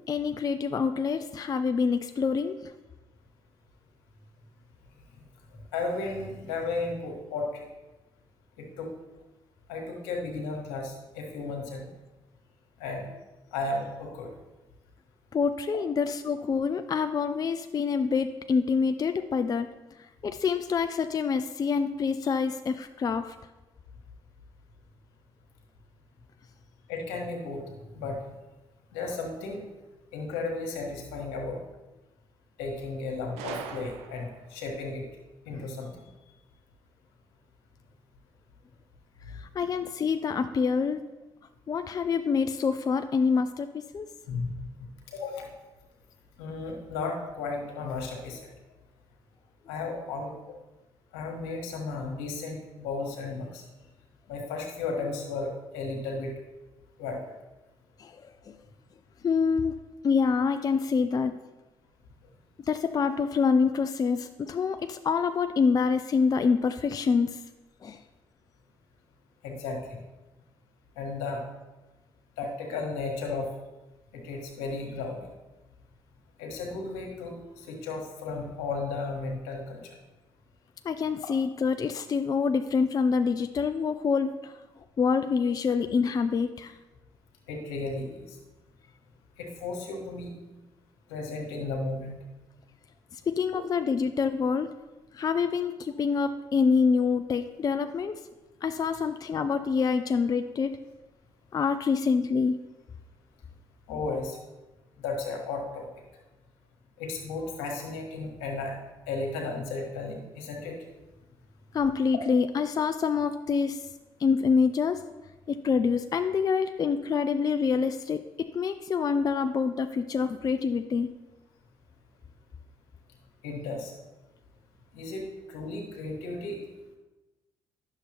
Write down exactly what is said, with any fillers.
Any creative outlets have you been exploring? I've been dabbling into pottery. It took I took a beginner class a few months ago, and I am good. Poetry, that's so cool. I have always been a bit intimidated by that. It seems like such a messy and precise F craft. It can be both, but there's something incredibly satisfying about taking a lump of clay and shaping it into something. I can see the appeal. What have you made so far? Any masterpieces? Mm, not quite a masterpiece yet. I have all, I have made some uh, decent bowls and mugs. My first few attempts were a little bit wet. Hmm, yeah, I can see that. That's a part of learning process. Though it's all about embarrassing the imperfections. Exactly. And the tactical nature of it is very grounding. It's a good way to switch off from all the mental culture. I can see that it's so different from the digital wo- whole world we usually inhabit. It really is. It forces you to be present in the moment. Speaking of the digital world, have you been keeping up any new tech developments? I saw something about A I generated art recently. Oh, yes, that's a hot topic. It's both fascinating and a, a little unsettling, isn't it? Completely. I saw some of these im- images it produced and they are incredibly realistic. It makes you wonder about the future of creativity. It does. Is it truly creativity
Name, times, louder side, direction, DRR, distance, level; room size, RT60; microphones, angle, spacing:
voice 1, 0.1-2.7 15.3-19.7 20.2-23.4 39.3-41.0 41.7-44.1 58.0-58.2 58.5-58.6 59.2-59.7 60.0-61.3 62.7-67.4 67.8-68.0 80.8-84.6 85.0-86.8 93.1-94.7 95.1-98.2 98.6-100.8 101.5-102.6 111.7-113.9 114.2-115.0 115.5-121.1, left 5 dB, 40° left, 9 dB, 0.4 m, -26 dB
voice 2, 5.7-7.7 8.6-8.9 9.7-11.9 12.8-13.1 13.5-14.3 22.2-22.3 26.9-27.6 27.9-28.3 28.9-29.6 30.1-31.6 32.6-35.1 35.4-36.1 44.3-44.6 45.1-45.5 46.4-48.5 49.7-50.3 51.1-53.6 54.3-56.3 57.0-57.2 69.4-70.0 70.9-71.4 72.4-73.5 74.1-75.3 76.4-80.0 87.5-88.4 89.4-90.3 91.1-92.2 103.9-104.4 105.0-105.9 107.0-108.8 109.1-110.8 123.4-123.9 124.9-126.6, left 3 dB, 85° left, 0 dB, 1.5 m, -34 dB
Gunshot gunfire, 33.4-34.6, right 7 dB, 80° right, 0.5 m, -40 dB
9.8 x 6.7 x 3.0 m, 1.1 s
hypercardioid pair, 55°, 10 cm